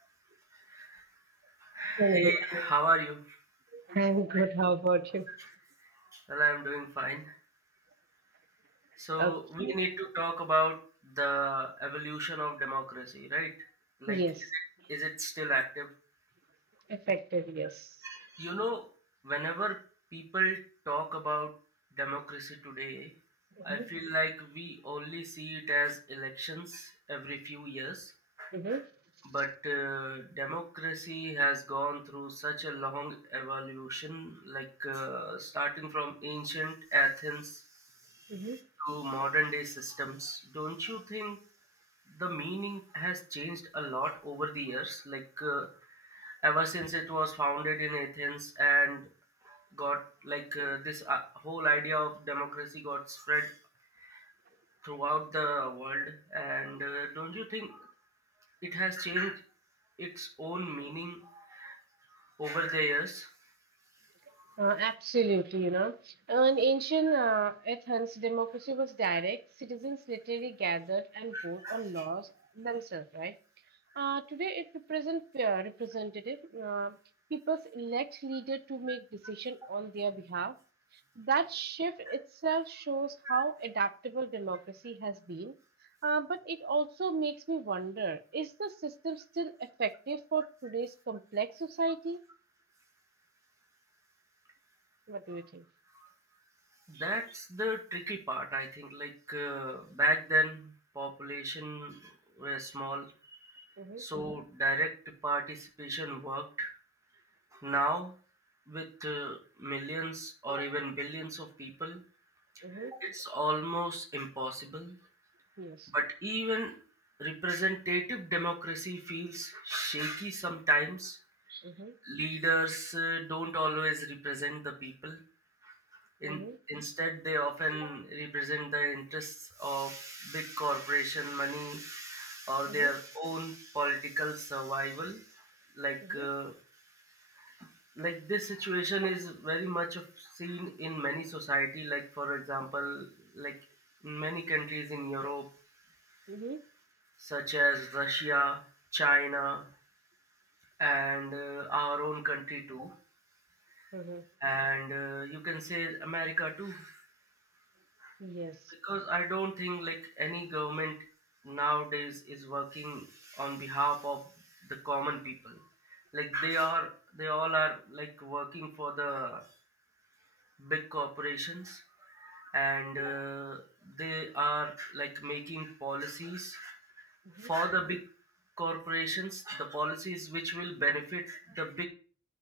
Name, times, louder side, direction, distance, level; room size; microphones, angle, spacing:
voice 1, 0.5-1.0 1.6-3.4 5.3-5.4 6.1-7.4 9.0-10.8 11.0-13.5 14.0-14.2 14.5-14.6 14.9-15.9 18.0-18.8 19.2-19.8 20.1-20.6 20.9-21.5 22.0-23.1 23.6-28.1 28.4-28.8 29.2-37.6 38.2-41.4 42.1-49.0 49.4-53.5 54.0-54.2 54.8-57.9 58.7-59.4 60.0-61.8 62.4-63.3 71.3-72.1 79.2-79.3 82.1-82.2 83.2-83.4 95.9-96.1 96.9-103.1 103.5-103.7 104.0-104.9 105.2-106.8 107.5-108.1 108.7-112.0 112.6-115.0 115.9-116.8 117.2-121.2 122.0-125.2 125.6-125.7 126.2-126.4 126.7-135.4 135.7-136.5 137.4-137.7 138.0-143.1 143.3-143.5 144.0-145.5 147.2-148.6 148.9-149.6 150.8-153.0 153.8-153.9 154.4-157.0 158.0-158.1 158.7-160.9 161.4-164.3 164.6-165.6 165.9-169.4 170.6-171.8 172.1-177.1 177.3-178.0 178.6-181.9, right 2 dB, 15° right, 1.9 m, -34 dB
voice 2, 2.0-2.3 3.7-5.3 9.2-9.8 14.1-14.4 16.9-17.9 23.6-23.9 28.5-28.8 38.3-38.6 64.6-72.3 72.6-73.4 74.0-77.0 77.3-80.6 81.2-85.5 86.0-92.2 95.1-95.6 103.8-104.0 112.6-112.9 115.6-115.9 121.5-121.9 126.2-126.6 132.7-132.9 136.1-136.3 146.3-146.6 153.9-154.2 158.2-158.6 177.4-177.5, right 4 dB, 50° right, 0.7 m, -32 dB
10.0 x 5.1 x 7.1 m
head